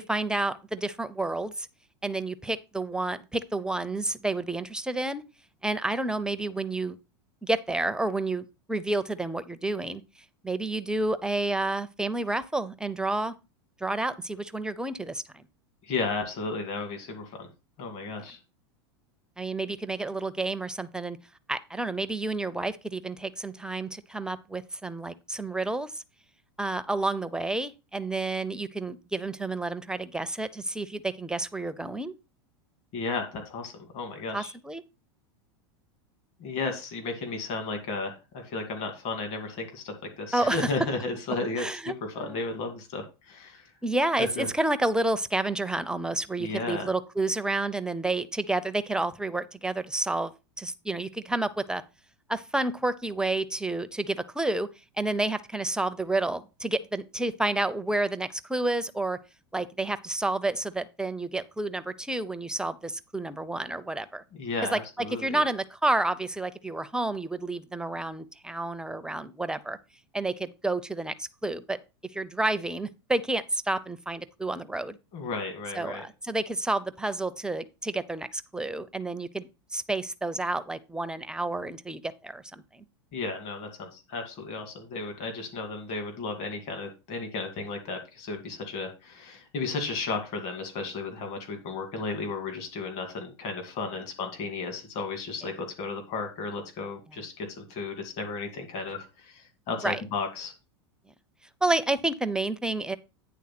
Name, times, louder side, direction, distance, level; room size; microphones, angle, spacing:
voice 1, 0.0-1.7 2.0-5.2 5.6-7.0 7.4-10.0 10.4-13.3 13.8-15.4 19.4-21.2 21.5-26.0 26.6-32.1 34.3-34.8 40.3-40.7 41.6-42.4 43.8-51.8 52.3-54.7 55.0-59.2 59.5-64.2 64.7-69.8 70.1-71.8 72.1-75.0 75.7-82.8 95.4-95.5 99.8-100.0 101.6-103.0, right 2 dB, 5° right, 0.5 m, -30 dB
voice 2, 15.8-17.5 17.8-18.4 32.9-34.5 36.4-43.7 44.2-44.5 46.4-46.9 64.4-65.4 75.1-76.0 83.1-100.5, left 3 dB, 50° left, 2.2 m, -34 dB
9.8 x 3.5 x 5.9 m
hypercardioid pair, 115°, 14 cm